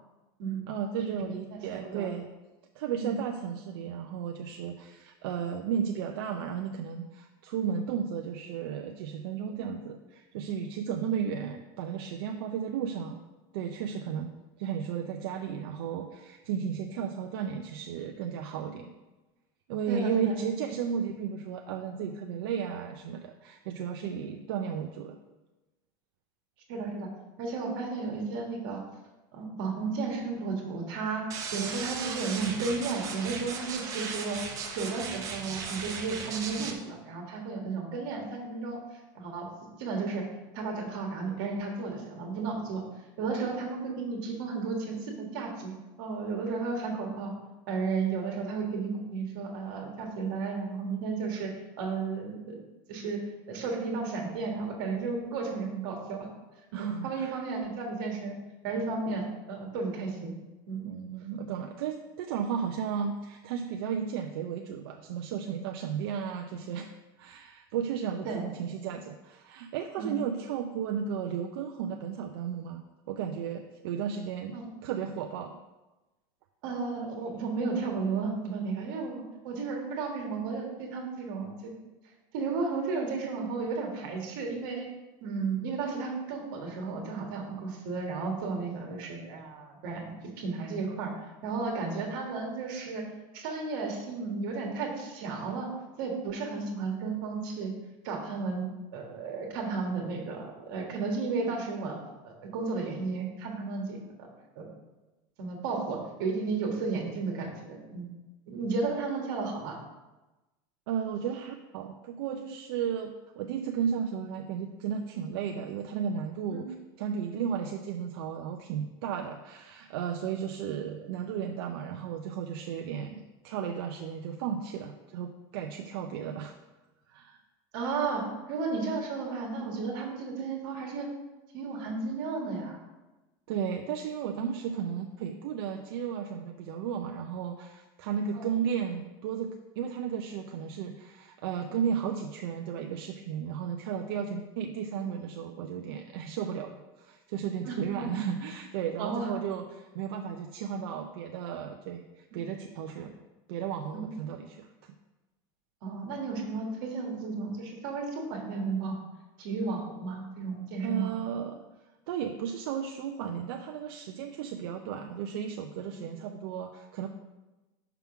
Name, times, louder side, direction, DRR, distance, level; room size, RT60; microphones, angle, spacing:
voice 1, 0.7-2.3 2.8-13.2 13.5-14.3 14.6-18.9 19.7-25.2 56.7-57.5 60.8-66.9 67.2-75.6 110.9-116.7 117.0-126.5 127.1-127.4 133.5-153.1 153.5-154.9 160.8-161.6 162.1-167.1, right 7 dB, 90° right, 4 dB, 0.5 m, -34 dB
voice 2, 1.5-2.1 3.0-3.2 9.6-9.7 10.9-11.0 19.9-20.3 26.7-27.1 27.4-28.8 29.3-31.2 31.5-34.4 34.7-38.8 39.1-39.5 39.8-40.2 40.5-42.8 43.2-47.3 47.7-51.5 51.8-52.6 52.9-53.2 53.5-56.3 56.8-58.3 58.6-60.3 60.7-60.8 68.2-68.4 70.0-70.1 74.5-74.7 76.6-81.7 82.3-84.9 85.2-90.0 90.4-91.1 91.4-93.0 93.3-95.7 96.0-97.7 98.0-102.0 102.2-104.7 105.4-108.1 108.5-109.8 116.5-116.6 127.7-128.2 128.5-131.1 131.5-132.8 134.7-134.8 138.3-138.5 141.7-141.9 144.2-144.3 147.6-148.0 149.0-149.3 152.3-152.4 153.9-154.2 155.8-159.0 159.4-161.1 165.9-166.0, right 4 dB, 65° right, 1 dB, 1.5 m, -33 dB
sound 1, 31.3-36.7, right 5 dB, 25° right, 0.6 m, -37 dB
5.8 x 3.6 x 5.8 m, 1.1 s
cardioid pair, 175°, 12 cm